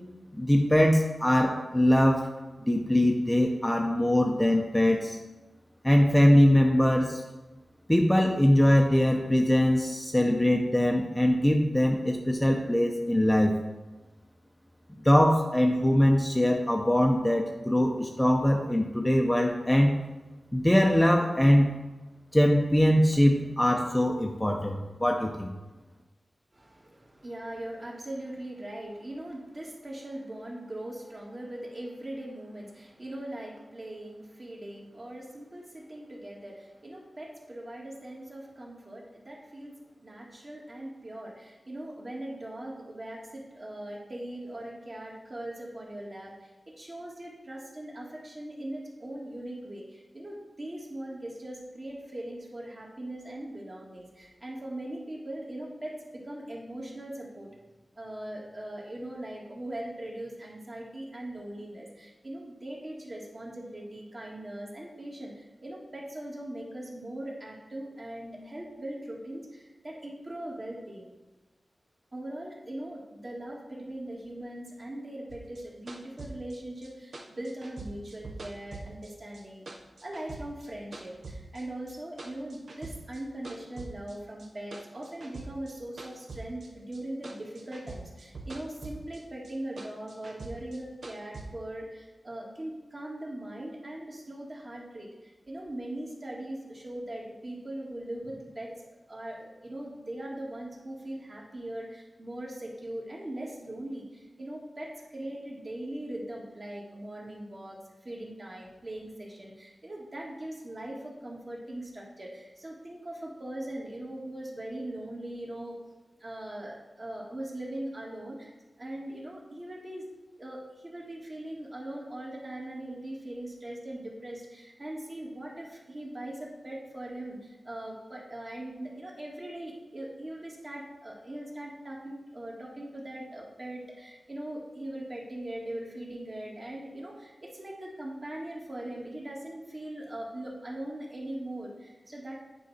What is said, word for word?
The pets are loved deeply, they are more than pets and family members. People enjoy their presence, celebrate them, and give them a special place in life. Dogs and humans share a bond that grows stronger in today's world, and their love and championship are so important. What do you think? Yeah, you're absolutely right. You know, this special bond grows stronger with everyday moments, you know, like playing, feeding, or simple sitting together. You know, pets provide a sense of comfort that feels natural and pure. You know, when a dog wags its uh, tail or a cat curls up on your lap, it shows your trust and affection in its own unique way. You know, these small gestures create feelings for happiness and belongings, and for many people, you know, pets become emotional support, uh, uh, you know, like who help reduce anxiety and loneliness. You know, they teach responsibility, kindness, and patience. You know, pets also make us more active and help build routines that improve well-being. Overall, you know, the love between the humans and their pet is a beautiful relationship built on a mutual care, understanding, a lifelong friendship. And also, you know, this unconditional love from pets often become a source of strength during the difficult times. You know, simply petting a dog or hearing a cat purr uh, can calm the mind and slow the heart rate. You know, many studies show that people who live with pets are, you know, they are the ones who feel happier, more secure, and less lonely. You know, pets create a daily rhythm like morning walks, feeding time, playing session. You know, that gives life a comforting structure. So think of a person, you know, who is very lonely, you know, uh, uh, who is living alone, and you know, he will be uh, he will be feeling alone all the time, and he will be feeling stressed and depressed. And see, what if he buys a pet for him, uh, but uh, and you know, every day he, he will be start uh, he'll start talking uh, talking to that uh, pet. You know, he will petting it, he will feeding it, and you know, it's like a companion for him. He doesn't feel uh, lo- alone anymore. So that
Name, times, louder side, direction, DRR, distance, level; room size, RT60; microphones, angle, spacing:
voice 1, 0.3-2.2 2.6-5.2 5.8-7.2 7.9-13.5 15.0-19.9 20.5-21.8 22.3-25.5, left 1 dB, 10° left, 1 dB, 0.7 m, -22 dB
voice 2, 26.5-57.5 57.9-71.1 72.1-79.6 80.0-98.7 99.1-115.8 116.2-118.5 118.8-120.0 120.4-142.4, right 1 dB, 40° right, -3 dB, 1.9 m, -40 dB
sound 1, 75.3-79.4 79.7-81.6 81.9-83.2 83.4-87.0 87.2-89.2 89.4-91.5, right 3 dB, 85° right, 1.0 m, -43 dB
9.5 x 4.8 x 4.2 m, 1.1 s
wide cardioid pair, 90°, 0 cm